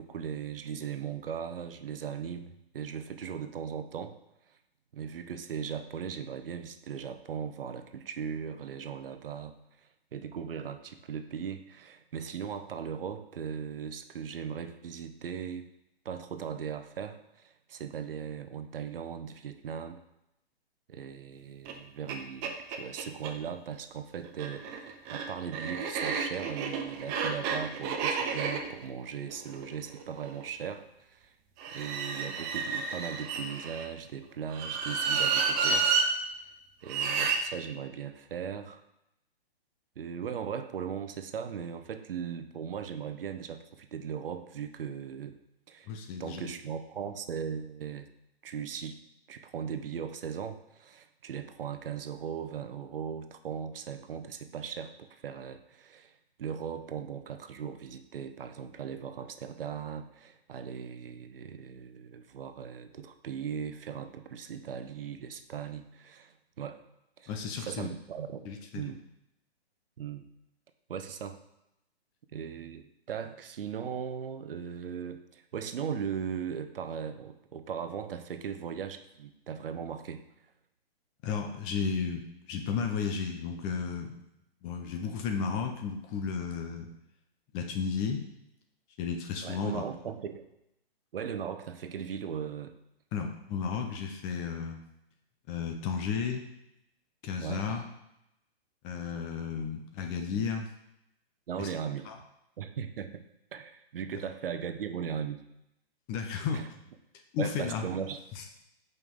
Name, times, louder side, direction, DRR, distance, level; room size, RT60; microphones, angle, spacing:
voice 1, 0.0-4.2 4.9-9.5 10.1-15.7 16.0-20.0 20.9-31.3 31.7-35.9 36.8-38.8 40.0-45.4 45.7-45.9 46.2-48.1 48.4-49.0 49.3-56.1 56.4-66.8 67.2-69.0 70.0-70.3 70.9-71.4 72.3-80.2 89.4-90.5 91.1-92.8 97.4-97.7 101.5-102.1 102.6-103.2 103.5-105.4 106.5-106.7 107.4-108.2, right 7 dB, 60° right, 8 dB, 0.9 m, -38 dB
sound 1, 21.7-21.8 22.1-22.2 22.4-23.3 24.3-30.4 31.6-33.9 34.5-36.1 36.9-37.4, right 5 dB, 20° right, 0.6 m, -31 dB
voice 2, 45.9-46.5 67.3-67.9 68.4-68.9 81.2-84.1 84.6-86.9 87.5-88.2 89.0-89.8 93.1-94.8 95.5-96.4 97.2-97.8 98.8-100.7 101.6-101.7 102.1-102.2 106.1-106.6 107.3-107.8 108.4-108.5, left 6 dB, 20° left, 4 dB, 0.7 m, -33 dB
8.2 x 5.4 x 3.7 m, 0.84 s
hypercardioid pair, 140°, 31 cm